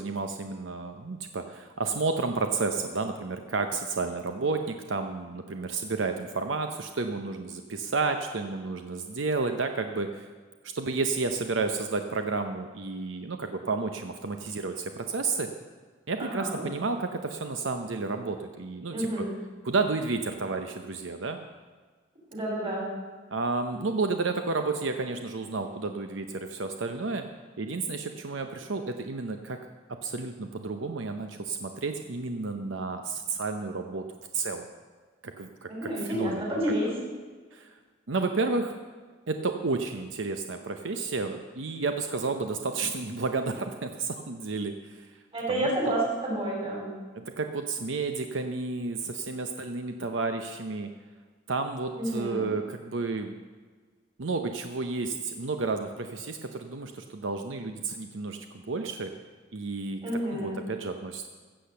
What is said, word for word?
занимался именно, ну, типа, осмотром процесса, да, например, как социальный работник там, например, собирает информацию, что ему нужно записать, что ему нужно сделать, да, как бы, чтобы если я собираюсь создать программу и, ну, как бы помочь им автоматизировать все процессы, я прекрасно понимал, как это все на самом деле работает. И, ну, типа, Мгм. куда дует ветер, товарищи, друзья, да? Да-да-да. А, ну, благодаря такой работе я, конечно же, узнал, куда дует ветер и все остальное. Единственное еще, к чему я пришел, это именно как абсолютно по-другому я начал смотреть именно на социальную работу в целом, как, как, Ну, как феномен. интересно, как- поделись. Ну, во-первых, это очень интересная профессия, и я бы сказал бы достаточно неблагодарная на самом деле, Это потому я что согласна с тобой, да. это как вот с медиками, со всеми остальными товарищами. Там вот э, Мгм. как бы много чего есть, много разных профессий есть, которые думаю, что, что должны люди ценить немножечко больше, и к такому вот Мгм. опять же относятся.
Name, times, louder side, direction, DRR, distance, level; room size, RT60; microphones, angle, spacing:
voice 1, 0.0-10.3 10.7-15.5 16.1-19.1 19.6-21.4 23.3-27.3 27.6-29.6 30.0-34.1 34.3-34.7 35.2-36.6 37.5-37.7 38.1-38.7 39.3-45.1 45.5-45.7 47.4-50.9 51.5-53.4 54.2-59.1 59.5-60.0 60.3-61.3, right 3 dB, 80° right, 6 dB, 0.8 m, -31 dB
voice 2, 16.2-16.6 18.9-19.3 22.3-22.9 35.7-36.9 45.3-46.9 52.0-52.4 60.0-60.6, right 1 dB, 30° right, -2 dB, 4.6 m, -29 dB
15.0 x 7.9 x 6.9 m, 1.4 s
head